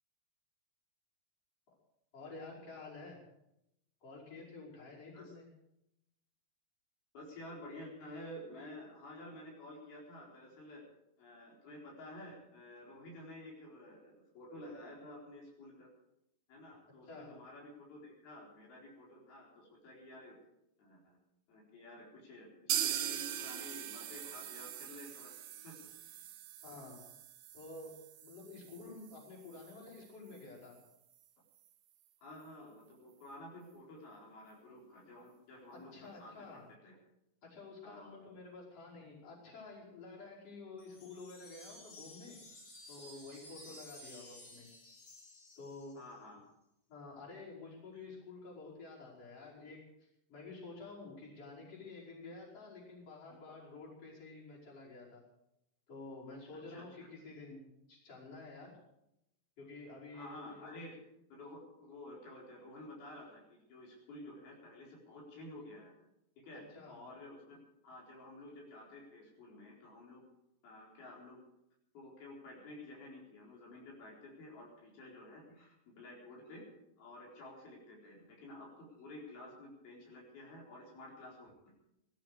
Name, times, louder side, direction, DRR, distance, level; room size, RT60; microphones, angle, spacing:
voice 1, 2.1-3.2 4.0-5.5 17.1-17.3 26.6-27.0 27.5-28.0 28.2-30.8 35.9-36.6 37.5-42.4 42.9-44.7 45.6-46.0 46.9-55.2 55.9-57.6 57.9-58.7 59.6-60.8 66.7-67.0, left 3 dB, 40° left, -4 dB, 6.2 m, -50 dB
voice 2, 7.1-10.8 11.2-15.9 16.5-20.4 20.8-21.2 21.5-25.3 25.6-25.8 32.2-37.0 37.8-38.2 46.0-46.4 47.9-48.0 53.3-53.4 56.5-57.1 60.1-61.0 61.3-65.9 66.4-70.2 70.6-71.4 71.9-76.7 77.0-81.5, left 1 dB, 85° left, -2 dB, 6.2 m, -51 dB
Zildjian Transitional Stamp Sizzle Ride Cymbal Hit, 22.7-30.4 30.7-30.8 31.1-31.2 31.7-31.8, right 10 dB, 65° right, 2.0 m, -41 dB
sound 1, 40.8-46.2, left 1 dB, 70° left, 7.3 m, -55 dB
19.5 x 14.0 x 4.9 m, 0.83 s
omnidirectional pair, 4.2 m